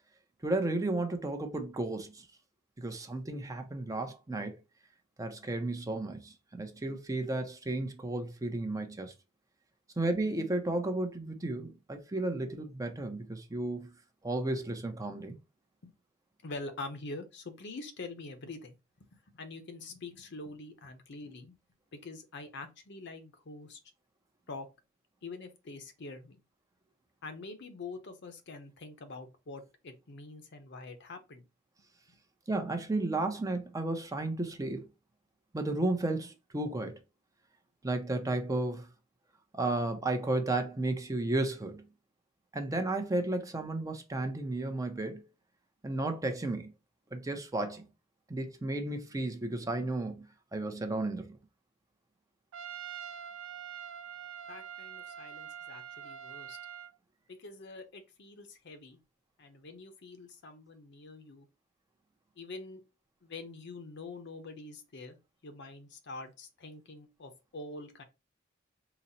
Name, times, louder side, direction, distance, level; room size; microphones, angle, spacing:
voice 1, 0.4-2.2 2.8-4.5 5.2-9.1 10.0-13.9 14.2-15.4 32.5-34.8 35.5-37.0 37.8-38.9 39.5-41.8 42.5-45.2 45.8-46.7 47.1-47.8 48.3-50.3 50.5-51.3, right 2 dB, 15° right, 0.5 m, -33 dB
voice 2, 16.4-18.8 19.3-21.6 21.9-23.8 24.5-24.7 25.2-26.4 27.2-31.4 54.5-56.6 57.3-59.0 59.4-61.5 62.4-62.8 63.2-65.2 65.4-68.0, left 3 dB, 60° left, 0.7 m, -45 dB
Trumpet, 52.5-57.0, right 8 dB, 70° right, 0.4 m, -44 dB
3.9 x 2.0 x 4.0 m
head